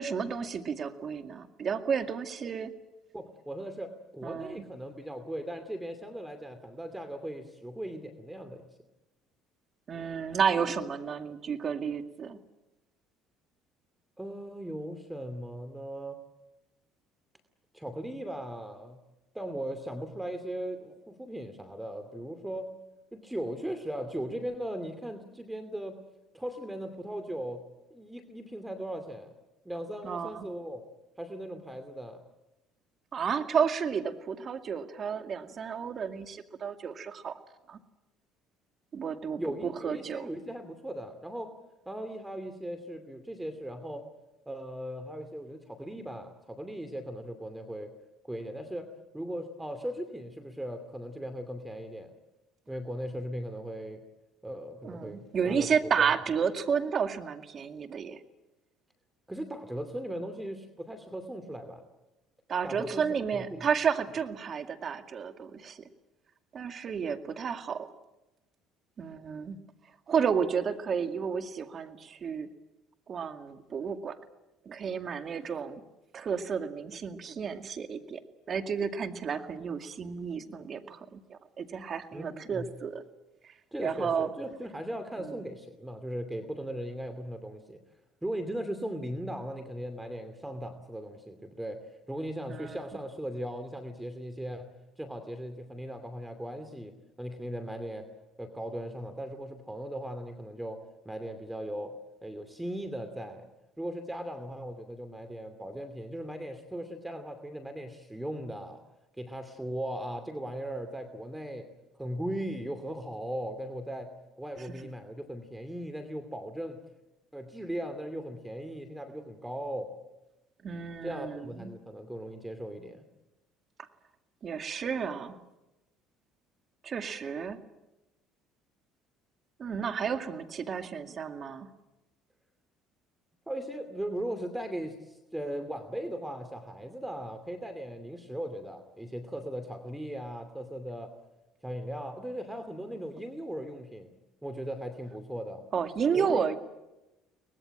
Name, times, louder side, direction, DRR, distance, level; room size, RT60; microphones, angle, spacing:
voice 1, 0.0-2.7 4.2-4.7 9.9-12.4 30.0-30.5 33.1-37.4 37.7-37.8 38.9-40.3 54.8-58.2 62.5-65.9 66.5-67.9 69.0-69.6 70.1-72.5 73.1-74.2 74.7-75.8 76.1-78.2 78.5-83.0 83.4-83.5 83.8-84.3 85.2-85.4 92.5-93.0 114.6-114.8 120.6-121.7 123.8-123.9 124.4-125.4 126.8-127.6 129.6-131.7 145.7-146.6, right 6 dB, 45° right, 7 dB, 2.2 m, -32 dB
voice 2, 3.1-8.6 14.2-16.2 17.7-19.0 19.3-22.7 23.1-26.0 26.3-27.6 27.9-29.3 29.6-30.8 31.2-32.2 39.4-41.5 41.9-44.0 44.5-47.9 48.2-48.9 49.1-52.1 52.7-54.0 54.4-55.7 56.0-56.1 59.3-61.8 62.6-63.0 63.3-63.7 82.1-82.7 83.7-87.8 88.2-91.8 92.1-94.7 95.0-96.9 97.2-98.1 98.4-100.8 101.0-101.9 102.2-103.5 103.8-108.8 109.2-111.6 112.0-114.1 114.4-116.8 117.3-119.9 121.0-123.0 133.5-141.1 141.6-144.1 144.4-145.6 146.1-146.6, right 1 dB, 10° right, 8 dB, 2.6 m, -38 dB
23.5 x 20.0 x 9.0 m, 1.0 s
supercardioid pair, 80°, 0 cm